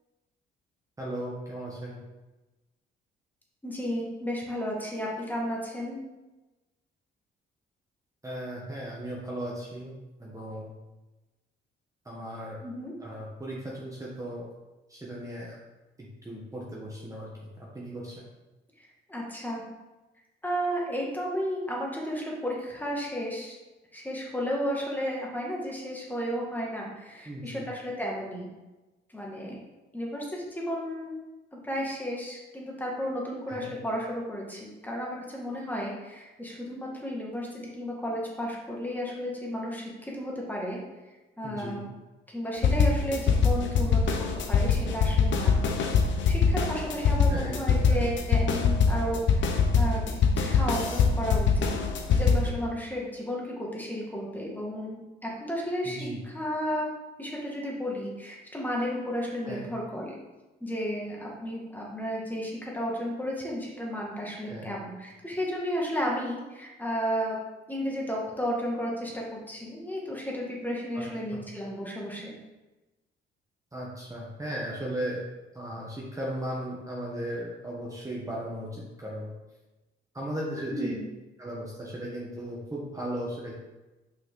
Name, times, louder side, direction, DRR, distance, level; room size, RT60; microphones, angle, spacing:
voice 1, 1.0-2.0 8.2-9.9 10.2-10.7 12.0-12.6 13.0-14.5 14.9-15.5 16.0-17.3 17.6-18.2 27.3-27.7 33.5-33.7 41.4-41.8 47.3-48.0 55.8-56.3 59.4-59.7 64.5-64.7 70.9-71.1 71.3-71.4 73.7-75.2 75.5-79.3 80.1-80.9 81.4-83.5, right 1 dB, 15° right, -5 dB, 1.4 m, -36 dB
voice 2, 3.6-6.0 12.6-12.9 18.8-19.6 20.4-23.6 23.9-28.5 29.1-29.6 29.9-31.2 31.5-40.8 41.4-41.9 42.3-44.0 44.5-45.6 46.3-50.0 50.4-51.7 52.1-56.0 56.2-56.9 57.2-60.2 60.6-67.4 67.7-72.4 80.7-81.0, equal, 10° left, -3 dB, 2.0 m, -33 dB
sound 1, 42.6-52.5, left 5 dB, 70° left, 1.0 m, -23 dB
5.9 x 5.5 x 3.9 m, 1.1 s
cardioid pair, 90°, 20 cm